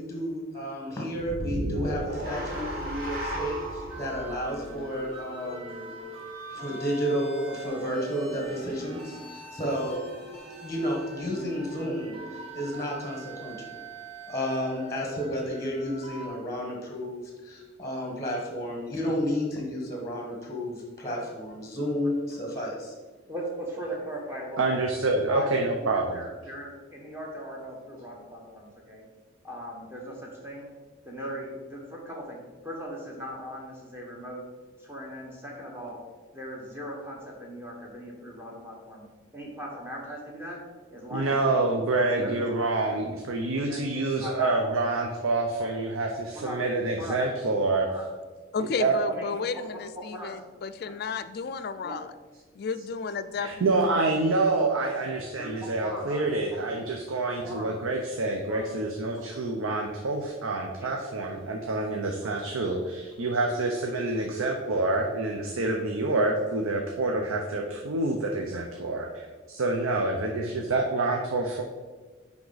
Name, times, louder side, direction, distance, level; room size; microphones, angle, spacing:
voice 1, 0.0-5.9 6.5-9.9 10.6-13.6 14.3-22.9, equal, 15° left, 1.3 m, -32 dB
sound 1, 1.2-5.5, equal, 45° right, 1.4 m, -34 dB
sound 2, 3.9-16.3, equal, 25° right, 1.1 m, -42 dB
voice 2, 23.3-24.8 25.3-29.1 29.4-30.7 31.0-34.4 34.8-36.0 36.3-41.6 42.1-43.0 43.6-43.8 44.2-44.7 46.3-46.6 47.0-47.2 47.7-48.0 48.5-48.8 49.1-50.4 50.8-51.0 51.8-52.0 53.7-53.9 55.4-56.6 57.4-57.6 58.5-58.7 59.2-59.3 60.8-61.0, equal, 10° right, 1.3 m, -39 dB
voice 3, 24.6-26.2 41.1-47.9 48.6-49.0 53.4-69.3 69.5-71.7, right 2 dB, 80° right, 0.6 m, -27 dB
voice 4, 48.5-52.1 52.5-53.6, left 5 dB, 50° left, 0.3 m, -32 dB
9.6 x 3.6 x 4.0 m
head